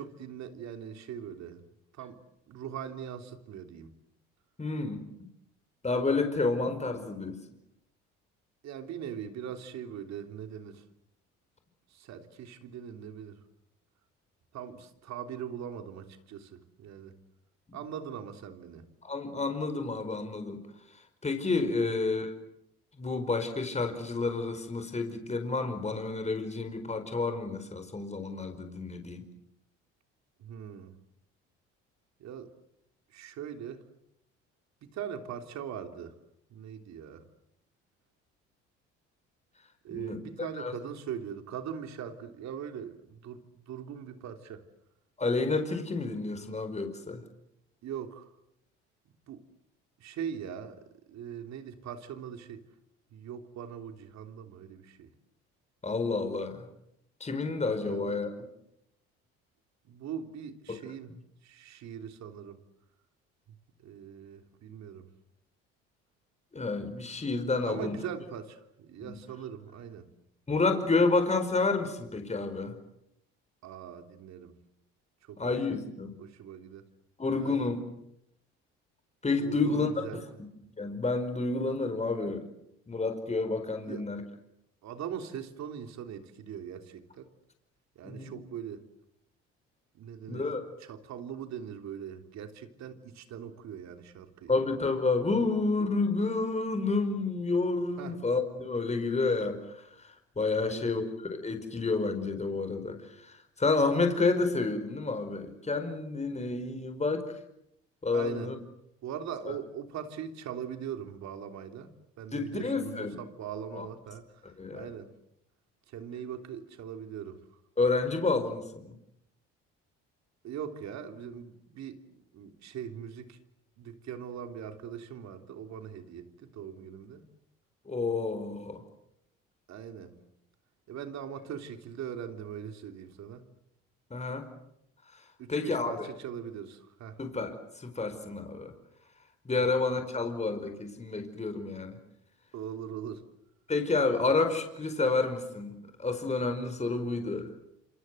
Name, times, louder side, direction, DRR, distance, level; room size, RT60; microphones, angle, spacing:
voice 1, 0.0-1.6 1.9-2.2 2.5-3.9 8.6-10.8 11.9-13.4 14.5-17.2 17.7-18.9 30.4-31.0 32.2-32.5 33.1-33.8 34.8-36.2 36.5-37.2 39.8-44.6 47.8-48.3 49.3-49.4 50.0-50.8 51.1-52.6 53.1-55.1 57.8-58.3 59.9-61.1 61.4-62.6 63.8-65.1 67.6-70.1 73.6-74.6 75.2-75.5 76.2-76.8 77.4-77.7 79.3-80.2 83.8-84.0 84.8-87.3 88.0-88.8 90.0-90.5 90.8-94.6 98.0-98.2 100.6-100.9 108.1-108.5 109.0-111.9 112.2-114.2 114.7-115.1 115.9-117.4 120.4-123.4 123.8-127.2 129.7-130.2 130.9-133.5 135.4-137.2 139.6-139.7 142.5-143.2 144.2-144.3, right 8 dB, 65° right, 7 dB, 3.5 m, -41 dB
voice 2, 4.6-5.0 5.8-7.4 17.7-17.8 19.0-20.6 21.2-22.3 23.0-29.2 39.9-40.2 40.6-40.7 45.2-47.2 55.8-56.7 57.2-58.3 60.7-60.8 66.5-68.0 69.0-69.2 70.5-72.7 75.4-76.1 77.2-77.8 79.2-80.1 80.8-82.5 82.9-84.2 88.0-88.4 90.3-90.6 94.5-107.3 108.0-108.5 112.3-113.2 113.8-113.9 114.6-114.9 117.8-118.9 127.9-128.8 134.1-134.4 135.5-136.1 137.2-138.7 139.4-142.0 143.7-147.5, left 3 dB, 20° left, 7 dB, 5.0 m, -30 dB
27.5 x 26.5 x 8.1 m, 0.78 s
supercardioid pair, 70°, 30 cm